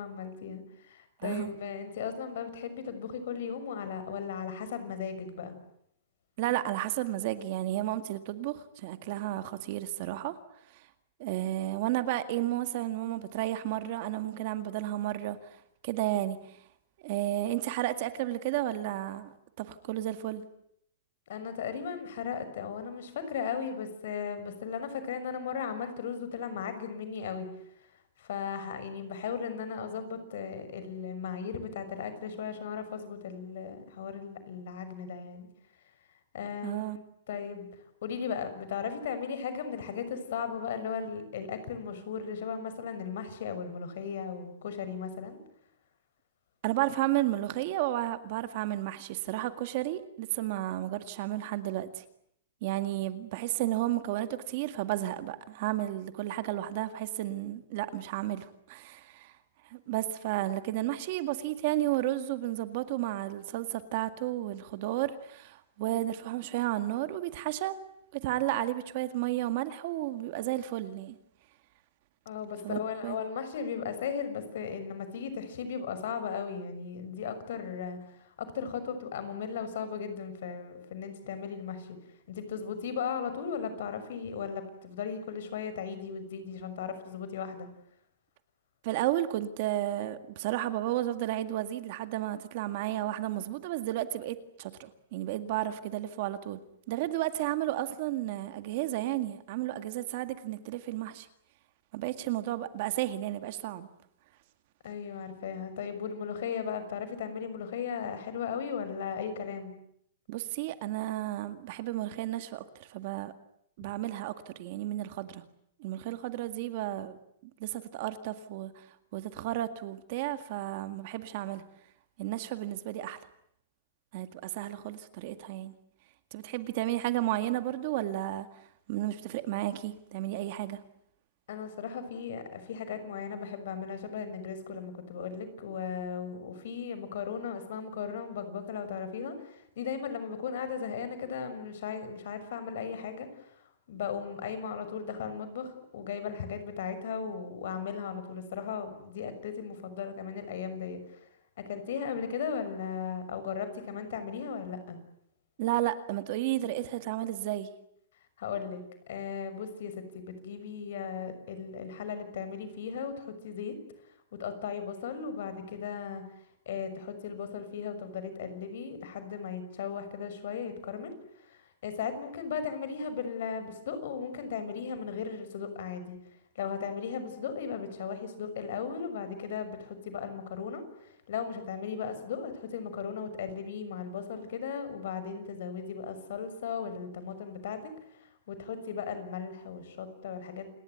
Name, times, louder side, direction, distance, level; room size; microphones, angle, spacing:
voice 1, 0.0-5.5 21.3-27.5 28.2-35.5 36.3-36.8 37.3-37.7 38.0-45.4 72.3-82.0 82.3-87.7 104.8-109.7 131.5-143.5 143.9-151.0 151.6-155.0 158.4-163.8 164.3-166.3 166.7-176.2 176.5-187.9 188.2-190.7, left 6 dB, 65° left, 6.2 m, -36 dB
voice 2, 1.2-1.5 6.4-10.4 10.7-10.9 11.2-15.4 15.8-16.6 17.0-20.4 36.6-37.0 46.6-52.0 52.6-59.3 59.6-67.8 68.1-71.2 72.6-73.2 88.8-96.6 96.9-101.3 101.9-103.9 110.3-113.3 113.8-115.4 115.8-117.2 117.4-118.9 119.1-121.6 122.2-123.2 124.1-125.7 126.3-128.5 128.9-130.8 155.6-157.7, right 14 dB, 40° right, 2.0 m, -32 dB
29.0 x 20.5 x 9.5 m
supercardioid pair, 170°, 0 cm